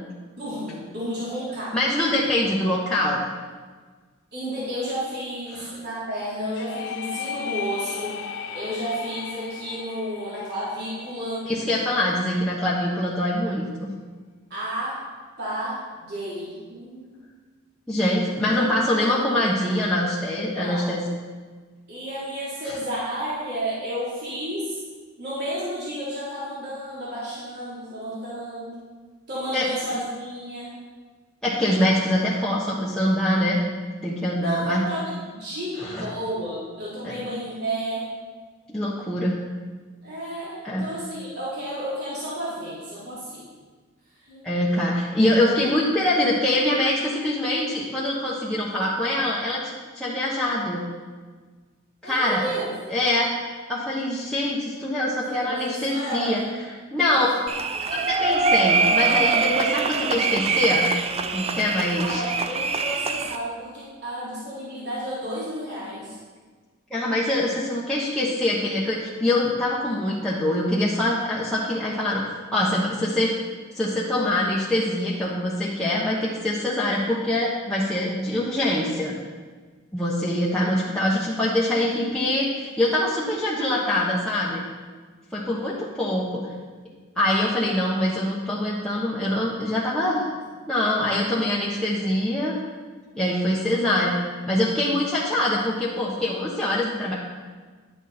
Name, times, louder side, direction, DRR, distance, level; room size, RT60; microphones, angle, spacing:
voice 1, 0.3-1.7 4.3-11.5 14.5-15.0 15.4-17.3 20.5-21.0 21.9-24.8 25.2-28.8 29.3-30.7 34.4-38.1 40.0-43.4 44.2-44.4 44.7-44.8 52.0-52.7 55.3-56.5 57.1-57.2 62.0-66.2 89.9-90.3, right 1 dB, 50° right, -9 dB, 3.5 m, -32 dB
voice 2, 1.7-3.3 5.5-5.7 11.4-13.9 17.9-21.0 22.6-22.8 29.5-29.7 31.4-33.6 34.0-34.8 35.8-36.1 37.0-37.1 38.7-39.4 40.6-40.9 44.4-50.9 52.0-52.4 52.9-53.4 53.7-56.4 56.9-57.3 57.9-60.9 61.3-62.2 66.9-73.3 73.7-79.1 79.9-84.6 85.3-86.4 87.2-90.3 90.7-92.6 93.2-94.1 94.5-97.1, left 1 dB, 5° left, -7 dB, 1.1 m, -24 dB
sound 1, 6.5-12.2, left 7 dB, 60° left, 0.7 m, -36 dB
sound 2, 57.5-63.3, right 4 dB, 30° right, 0.6 m, -23 dB
11.0 x 9.0 x 4.3 m, 1.5 s
head